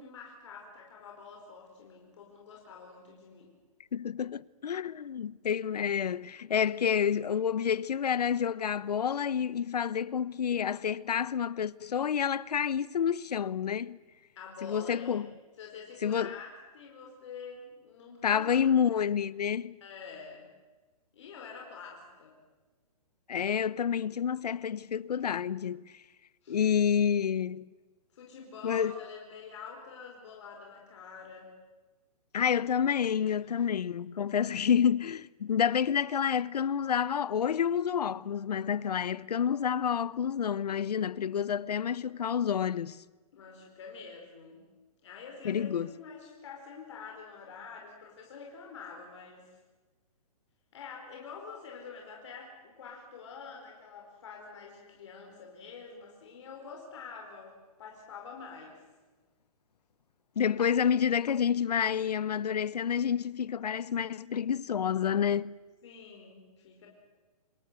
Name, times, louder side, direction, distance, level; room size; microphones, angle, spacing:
voice 1, 0.0-3.5 14.3-15.2 15.6-16.5 16.7-18.6 19.8-20.4 21.1-22.3 26.4-26.6 28.1-31.5 33.5-33.6 43.3-44.7 45.0-49.5 50.7-57.5 57.8-58.8 60.6-60.9 65.8-66.9, left 5 dB, 50° left, 4.9 m, -47 dB
voice 2, 3.9-14.0 14.6-15.3 16.0-16.3 18.2-19.8 23.3-25.9 26.5-27.7 28.6-28.9 32.3-43.0 45.4-45.9 60.4-65.5, left 8 dB, 85° left, 0.8 m, -29 dB
27.5 x 19.0 x 8.2 m
hypercardioid pair, 170°, 20 cm